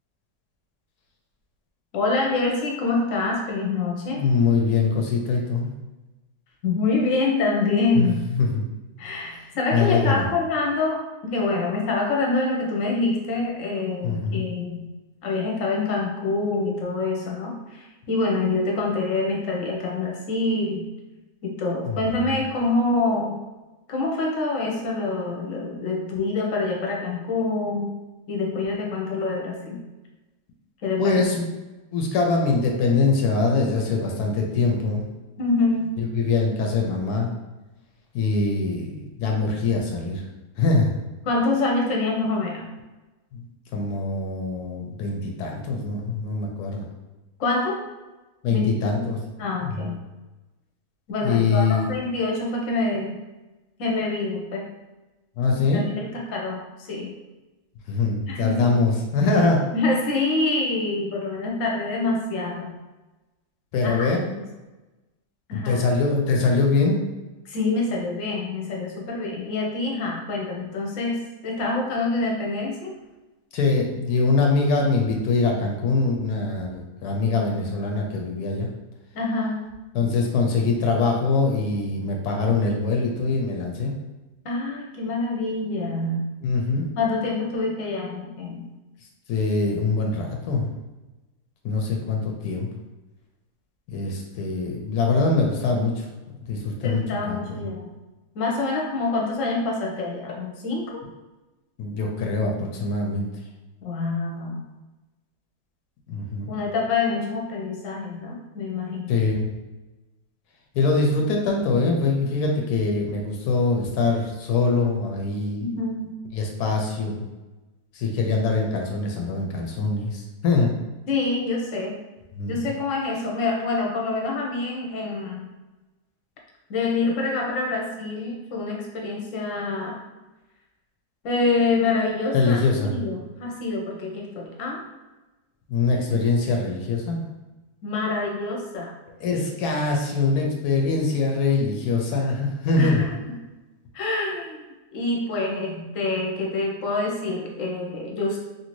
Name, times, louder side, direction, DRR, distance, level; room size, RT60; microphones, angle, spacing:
voice 1, 1.9-4.3 6.6-8.2 9.0-14.9 15.2-20.9 21.4-23.4 23.9-27.9 28.3-29.8 30.8-31.3 35.4-35.9 41.3-42.7 47.4-47.8 48.5-49.0 49.4-49.9 51.1-53.2 53.8-54.7 55.7-57.2 58.3-58.9 59.7-62.7 63.8-64.1 64.3-64.4 65.5-65.8 67.5-72.9 79.1-79.6 84.4-86.3 87.0-88.6 96.8-97.9 98.3-101.0 103.8-104.6 106.5-109.3 115.6-116.1 121.1-122.0 122.5-125.5 126.7-130.0 131.2-132.6 132.9-134.8 137.8-138.9 142.8-143.1 143.9-144.6 144.9-148.4, left 3 dB, 65° left, -1 dB, 1.0 m, -26 dB
voice 2, 4.2-5.7 8.0-8.1 8.3-8.6 9.1-9.2 9.7-10.2 14.0-14.4 21.9-22.0 31.0-31.5 31.9-35.1 36.2-37.3 38.1-40.2 40.6-41.0 43.3-43.5 43.7-46.9 48.4-49.2 49.6-49.9 51.2-51.9 55.4-55.9 57.9-59.6 63.7-64.2 65.5-67.0 73.5-78.7 79.9-83.9 86.4-86.9 89.3-90.7 91.6-92.7 93.9-96.0 96.5-97.6 101.8-103.3 106.1-106.5 109.1-109.5 110.7-115.7 116.3-117.2 117.9-120.7 122.3-122.5 132.3-132.9 135.7-137.2 139.2-143.1, left 3 dB, 85° left, 1 dB, 1.1 m, -23 dB
3.0 x 2.7 x 3.0 m, 1.1 s
omnidirectional pair, 1.6 m